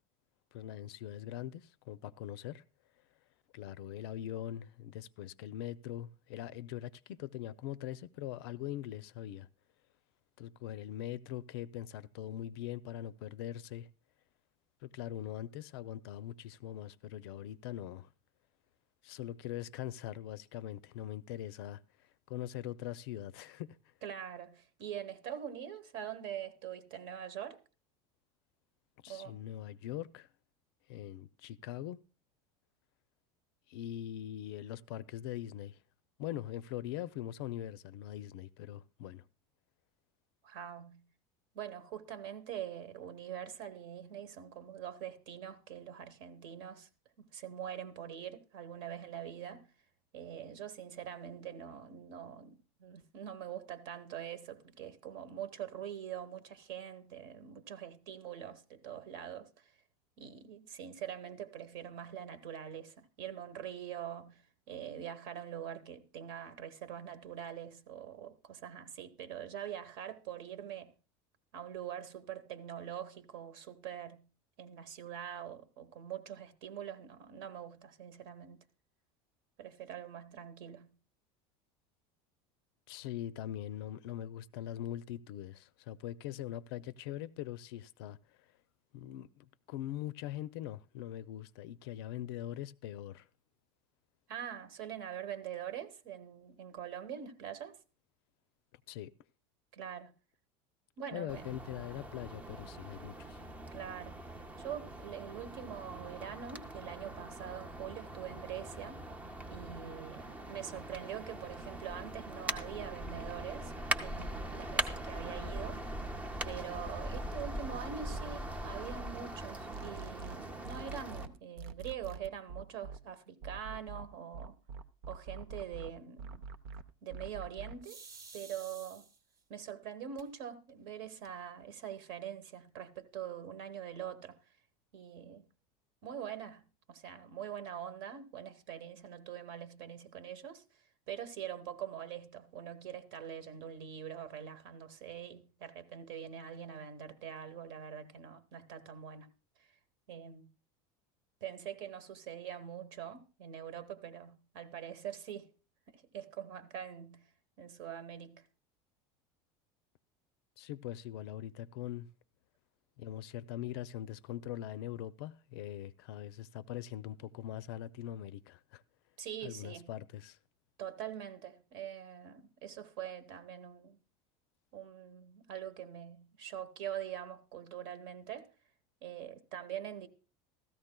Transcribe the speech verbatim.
pues nada, en ciudades grandes, como para conocer. Claro, el avión, después que el metro. Era, eh, yo era chiquito, tenía como trece, pero algo de inglés sabía. Entonces, coger el metro, que pensar todo muy bien para no perderse. Pero claro, uno antes aguantaba muchísimo más, pero ya ahorita no. Solo quiero descansar, básicamente. No me interesa conocer otra ciudad. Claro. ¿Y en Estados Unidos, a dónde estuviste? ¿En Nueva York? Sí, en Oh, Nueva York, en Chicago y en los parques de Disney. Bueno, en Florida fuimos a Universal, no a Disney, pero bueno. wow. Bueno, justamente Universal y Disney son como dos destinos que los argentinos se mueren por ir alguna vez en la vida. Eh, yo sinceramente no, no, no me gusta tanto eso porque es como mucho ruido, mucha gente, muchos estímulos de todos lados y sinceramente prefiero más la naturaleza, irme a un río, eh, viajar a un lugar que tenga reservas naturales o cosas así, pero ya viajar por irme a un lugar súper tecnológico o súper en la ciudad o, o con muchos estímulos, no, no me gusta, sinceramente. Prefiero algo más tranquilo. Sí, también no, no me gustan las multitudes. O sea, puede que sea una playa chévere, pero si está mm, con mucha gente, no, no me gusta. Y que haya vendedores, peor. Ah, ¿suelen haber vendedores en, en Colombia, en las playas? Sí. Claro. Bueno, Bueno, me- dependerá de la playa, pero sí hay muchos. claro. Yo el último verano del año pasado, en julio, estuve en Grecia y me sorprendió que, por ejemplo, antes no había vendedores, en las veces que había ido, pero este último año sí, había muchos y no eran eh, griegos, eran muchos africanos o, o gente de, de Medio Oriente, pero me sorprendió mucho ver esa, esa diferencia respecto de un año del otro. Y muy buena, o sea, muy buena onda, buena experiencia, no tuve mala experiencia con ellos, pero sí era un poco molesto. Uno quiere estar leyendo un libro, relajándose y de repente viene alguien a venderte algo, la verdad que no, no está tan bueno. Eh, Pensé que no sucedía mucho en Europa, pero al parecer sí, es como acá en, en Sudamérica. Sí, pues igual ahorita con, digamos, cierta migración descontrolada en Europa, eh, cada vez se está pareciendo un poco más a Latinoamérica, Sí, algunas sí. partes. Totalmente. Eh, eso fue también un, un- algo que me choqueó, digamos, culturalmente. Eh, también en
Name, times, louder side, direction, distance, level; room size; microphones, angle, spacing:
voice 1, 0.5-2.6 3.5-9.5 10.4-13.9 14.8-18.1 19.0-21.8 22.3-23.8 29.0-30.3 30.9-32.0 33.7-35.8 36.2-39.2 82.9-88.2 88.9-93.3 98.9-99.1 101.1-103.4 160.6-162.1 163.0-168.8 169.4-170.4, left 12 dB, 70° left, 0.5 m, -42 dB
voice 2, 24.0-27.6 29.1-29.4 40.4-41.1 41.5-46.9 47.2-49.7 50.1-59.7 60.2-70.9 71.5-74.3 74.6-78.6 79.6-81.0 94.3-97.8 99.7-100.1 101.0-101.4 103.7-104.3 104.6-109.0 109.5-113.7 114.0-115.8 116.4-124.5 125.1-126.4 127.0-128.0 128.3-129.1 129.5-134.5 134.9-135.5 136.0-149.3 149.6-149.7 150.1-150.5 151.4-155.5 155.9-157.3 157.6-158.4 169.2-170.0 170.8-174.0 174.7-178.5 179.0-180.1, right 9 dB, 60° right, 1.1 m, -44 dB
sound 1, 101.3-121.3, right 1 dB, 10° right, 0.5 m, -41 dB
sound 2, 119.7-123.0 123.4-127.8, right 4 dB, 80° right, 0.7 m, -45 dB
sound 3, 127.8-129.4 130.2-130.3 130.7-130.8 131.0-131.6, right 5 dB, 25° right, 0.9 m, -52 dB
16.0 x 13.5 x 2.2 m
cardioid pair, 180°, 13 cm